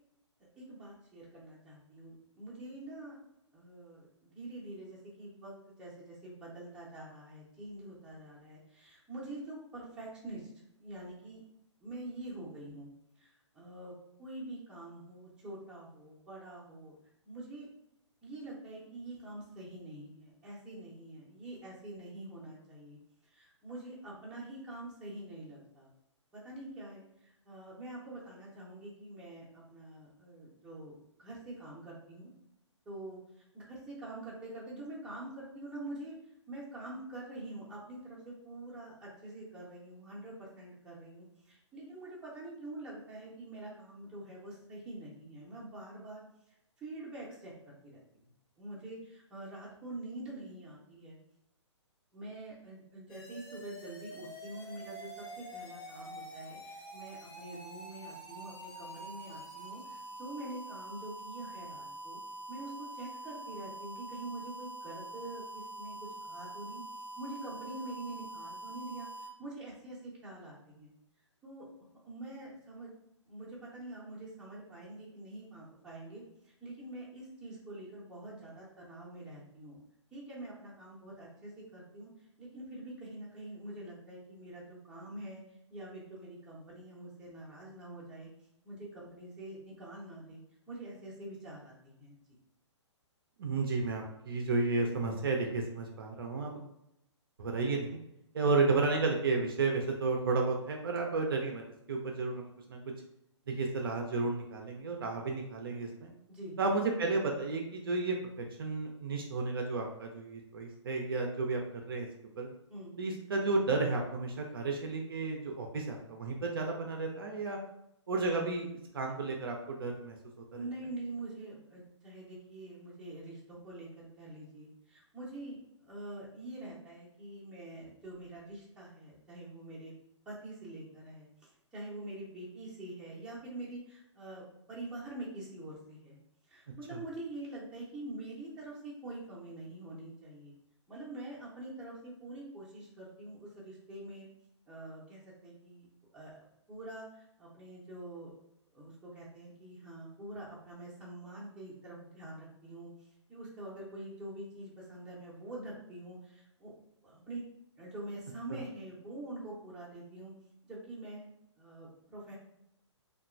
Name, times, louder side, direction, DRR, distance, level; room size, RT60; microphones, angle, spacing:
voice 1, 0.6-3.2 3.5-10.5 10.8-11.4 11.8-12.9 13.2-16.9 17.3-17.7 18.2-23.0 23.3-25.9 26.3-32.3 32.9-36.1 36.5-46.2 46.8-48.3 48.6-51.2 52.1-62.2 62.5-66.8 67.2-70.9 71.4-71.7 72.0-72.9 73.2-79.8 80.1-82.1 82.4-85.4 85.7-88.3 88.6-90.4 90.7-92.2 106.3-106.6 112.7-112.9 120.5-129.9 130.3-136.2 136.5-140.5 140.9-144.3 144.7-148.3 148.7-156.7 157.0-157.4 157.8-160.3 160.6-161.3 161.6-162.3, right 2 dB, 5° right, -7 dB, 0.6 m, -45 dB
sound 1, 53.1-69.3, right 1 dB, 50° left, 0.8 m, -46 dB
voice 2, 93.4-96.7 97.4-98.0 98.3-101.6 101.9-102.8 103.5-106.1 106.6-111.6 111.9-112.1 112.4-112.5 113.0-117.6 118.1-118.7 118.9-120.2 136.9-137.0 158.5-158.6, right 3 dB, 50° right, 2 dB, 0.4 m, -32 dB
2.9 x 2.2 x 2.3 m, 0.80 s
figure-of-eight pair, 125°, 16 cm